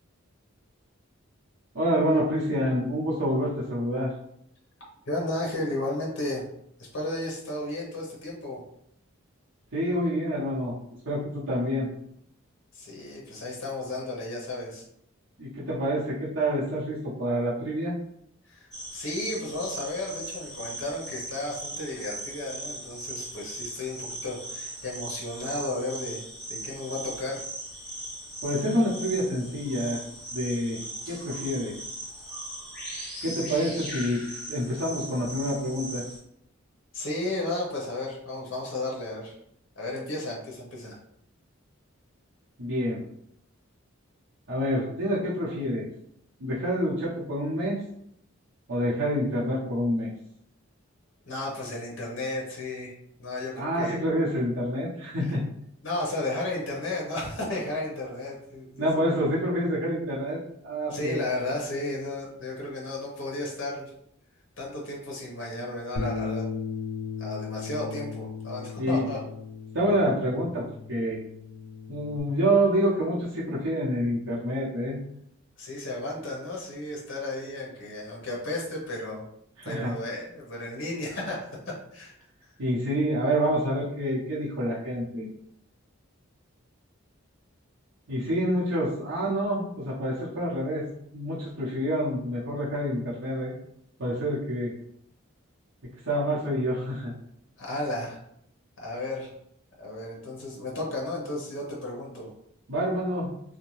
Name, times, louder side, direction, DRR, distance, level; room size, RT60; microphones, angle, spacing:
voice 1, 1.7-4.1 9.7-10.7 11.1-11.9 15.4-17.9 28.4-30.0 30.3-30.8 31.1-31.7 33.2-34.2 34.5-36.0 42.6-43.0 44.5-45.9 46.4-47.8 48.7-50.1 53.6-55.5 58.8-61.2 68.8-69.1 69.7-70.6 70.9-71.2 71.9-75.0 79.6-79.9 82.6-85.3 88.1-90.9 91.1-93.5 94.0-94.7 96.1-97.1 102.7-103.3, equal, 70° right, -8 dB, 0.7 m, -27 dB
voice 2, 5.1-6.4 6.9-8.6 12.7-14.8 18.4-18.7 18.9-26.2 26.5-27.4 36.9-39.4 39.8-41.0 51.3-54.2 55.8-59.0 60.9-63.9 64.6-66.5 67.2-69.2 75.6-79.3 79.6-82.2 97.6-98.2 98.8-99.3 99.8-102.3, left 2 dB, 60° left, -2 dB, 0.8 m, -33 dB
sound 1, 18.7-36.2, right 1 dB, ahead, 0.8 m, -39 dB
Bass guitar, 66.0-72.2, left 5 dB, 85° left, 0.5 m, -36 dB
2.6 x 2.2 x 3.0 m, 0.72 s
head